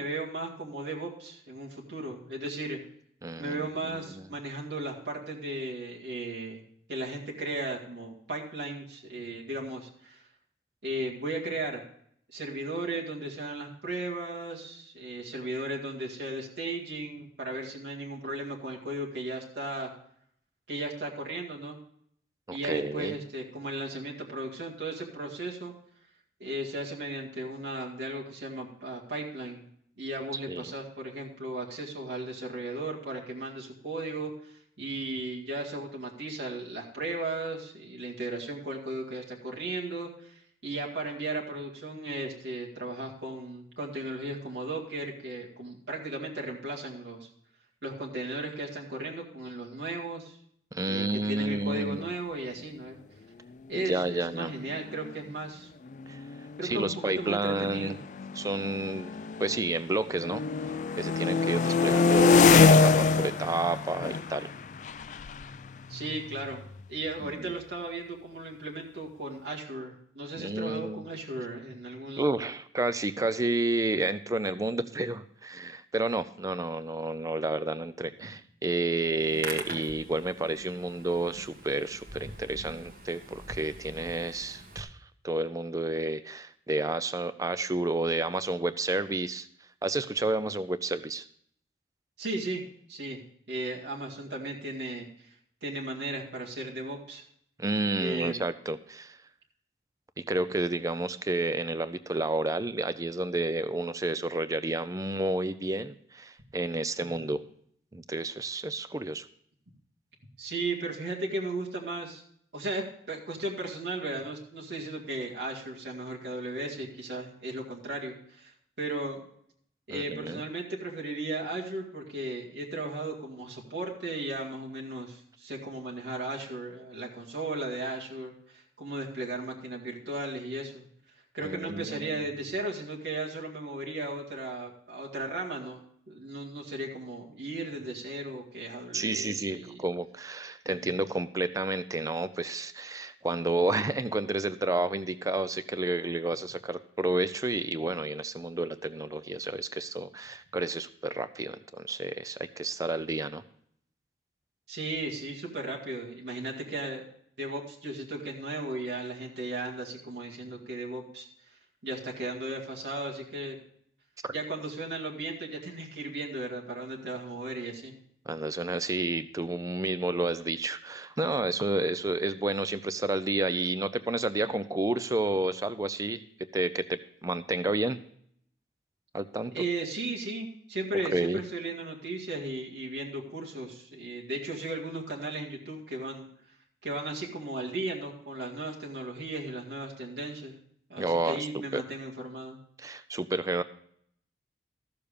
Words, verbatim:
me veo más como DevOps en un futuro. Es decir, me veo más Mm, manejando las partes de eh, que la gente crea como pipelines, eh, digamos, eh, voy a crear servidores donde se hagan las pruebas, eh, servidores donde sea el staging, para ver si no hay ningún problema con el código que ya está, que ya está corriendo, ¿no? Y ok. ya después, este, como el lanzamiento a producción, todo ese proceso eh, se hace mediante una, de algo que se llama ah, pipeline. Y ya vos le Sí. pasás, por ejemplo, accesos al desarrollador para que mande su código y ya se automatiza las pruebas y la integración con el código que ya está corriendo. Y ya para enviar a producción, este, trabajas con, con tecnologías como Docker, que como prácticamente reemplazan los, los contenedores que ya están corriendo con los nuevos, eh, que tienen el código Mm, nuevo y así, ¿no? Es, ya, ya, es más ya. genial, creo que es más, creo Sí, que es un los poquito más entretenido. pipeline son, pues sí, en bloques, ¿no? Que se tienen que ir desplegando por etapa y tal. Sí, claro. Y ahorita lo estaba viendo cómo lo implemento con Azure. No sé si has trabajado con Mm, Azure en algún Uf, lado. casi, casi entro en el mundo, pero, pero no, no, no, no, no, la verdad no entré. Eh, y igual me parece un mundo súper, súper interesante porque tienes todo el mundo de, de Azu- Azure o de Amazon Web Service. ¿Has escuchado de Amazon Web Service? Sí, sí, sí. Eh, Amazon también tiene, tiene maneras para hacer DevOps. Mm, Eh, exacto. Y creo que digamos que en el ámbito laboral, allí es donde uno se desarrollaría muy bien en este mundo. Entonces es, es curioso. Sí, pero fíjate que me gusta más, o sea, es pe- cuestión personal, ¿verdad? No, no estoy diciendo que Azure sea mejor que A W S, quizás es lo contrario, pero eh, Ujú. personalmente preferiría Azure porque he trabajado como soporte y ya más o menos sé cómo manejar Azure, la consola de Azure, cómo desplegar máquinas virtuales y eso. Creo que no empezaría Mm, desde cero, sino que ya solo me movería a otra, a otra rama, ¿no? No, no sería como ir desde cero, que es Sí, sí, A W S sí, y como te entiendo completamente, ¿no? Pues cuando encuentres el trabajo indicado, sé que le, le vas a sacar provecho y, y bueno, y en este mundo de la tecnología, sabes que esto crece súper rápido, entonces hay que estar al día, ¿no? sí, sí, súper rápido. Imagínate que DevOps yo siento que es nuevo y ya la gente ya anda así como diciendo que DevOps ya está quedando desfasado, así que ya cuando suenan los vientos ya tienes que ir viendo, ¿verdad? Para dónde te vas a mover y así. Cuando suena así, tú mismo lo has dicho. No, eso, eso es bueno siempre estar al día y no te pones al día con cursos, algo así, que te, que te mantenga bien al tanto. Eh, sí, sí, Ok. siempre, siempre estoy leyendo noticias y, y viendo cursos. Eh, de hecho, sigo algunos canales en YouTube que van, que van así como al día, ¿no? Con las nuevas tecnologías y las nuevas tendencias. Así que Oh, ahí me súper, mantengo informado. súper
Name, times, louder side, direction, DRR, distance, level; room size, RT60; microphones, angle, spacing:
voice 1, 0.0-2.8 3.4-6.6 6.9-10.2 10.8-11.8 12.3-19.9 20.7-21.8 22.5-25.7 26.4-29.6 30.0-47.3 47.8-50.4 50.9-53.0 53.7-55.7 56.6-56.9 57.2-58.0 65.9-66.6 66.9-72.3 92.2-92.6 92.9-93.2 93.5-95.3 95.6-97.2 98.0-98.4 107.0-107.3 110.4-112.2 112.5-118.5 118.8-119.2 119.9-130.9 131.3-135.8 136.1-139.8 140.6-140.9 154.7-157.0 157.4-161.3 161.8-163.6 164.3-167.9 179.5-186.3 186.8-190.6 190.9-192.6, right 2 dB, 85° right, -3 dB, 2.1 m, -36 dB
voice 2, 3.2-3.6 4.1-4.2 22.5-23.2 30.5-30.7 50.7-52.0 53.7-54.5 56.1-56.2 56.6-58.0 58.3-59.1 59.4-60.4 61.0-64.5 67.4-67.5 70.4-71.1 72.2-84.9 85.2-89.5 89.8-91.2 97.6-99.2 100.2-107.4 107.9-109.3 119.9-120.4 131.4-132.1 138.9-153.4 164.2-164.3 168.3-176.2 176.5-178.0 179.1-179.5 181.1-181.4 191.0-191.5 191.7-191.8 192.8-193.6, right 2 dB, 20° right, 13 dB, 0.4 m, -30 dB
sound 1, 54.4-54.5 54.8-55.1 55.9-59.8 60.1-66.8, left 4 dB, 45° left, 0.3 m, -25 dB
Hands, 79.1-84.8, right 2 dB, 50° right, 1.5 m, -43 dB
14.0 x 6.9 x 5.0 m, 0.65 s
head